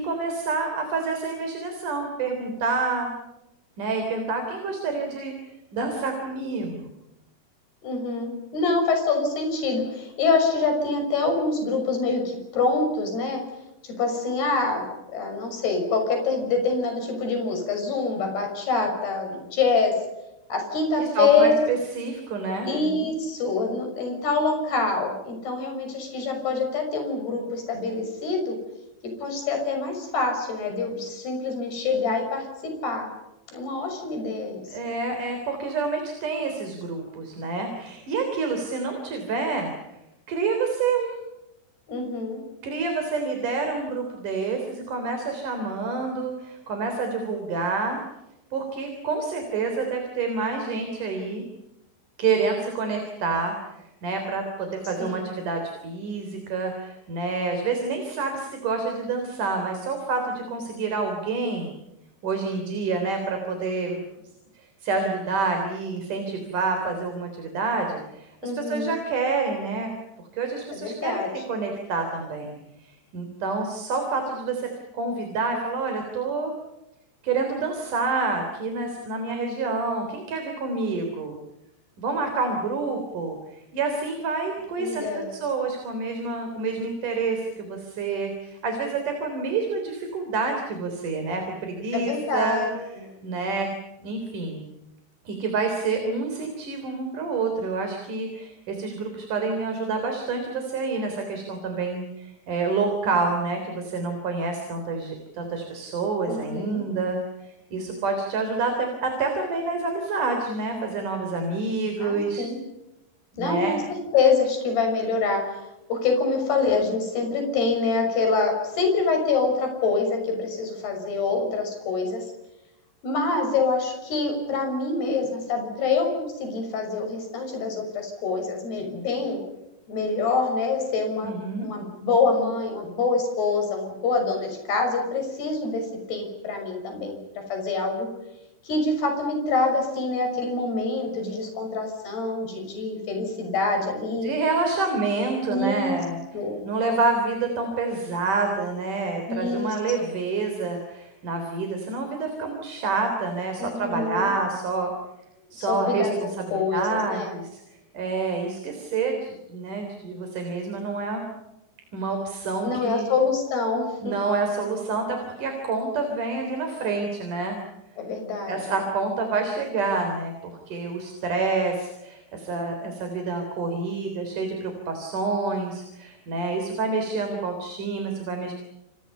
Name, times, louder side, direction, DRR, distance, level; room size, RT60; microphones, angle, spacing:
voice 1, 0.0-3.1 3.8-5.3 5.7-6.9 21.0-22.7 34.7-39.7 40.3-41.2 42.6-48.0 48.5-51.4 52.2-61.7 62.2-64.0 64.5-69.9 70.3-71.2 71.5-72.5 72.8-76.5 77.2-81.4 82.0-92.6 92.9-93.7 94.0-94.6 95.3-112.5 113.3-113.8 131.2-131.7 144.2-146.2 146.6-154.9 155.5-156.1 156.5-157.6 157.9-161.2 161.9-163.1 164.0-167.6 168.5-178.5, right 4 dB, 45° right, 4 dB, 4.6 m, -28 dB
voice 2, 7.8-13.4 13.8-19.9 20.5-21.6 22.6-28.6 29.2-32.5 32.8-33.1 33.5-34.7 41.9-42.4 55.0-55.4 68.4-69.0 70.7-71.3 84.8-85.3 91.9-93.1 106.3-106.8 112.0-112.6 113.4-115.6 115.9-122.3 123.0-129.4 129.9-137.2 137.5-138.1 138.6-144.3 145.5-146.0 146.3-146.6 149.3-150.1 153.6-154.3 155.6-157.3 162.6-164.1 168.0-168.7, left 4 dB, 60° left, 4 dB, 8.1 m, -25 dB
29.5 x 29.0 x 5.6 m, 0.93 s
omnidirectional pair, 5.4 m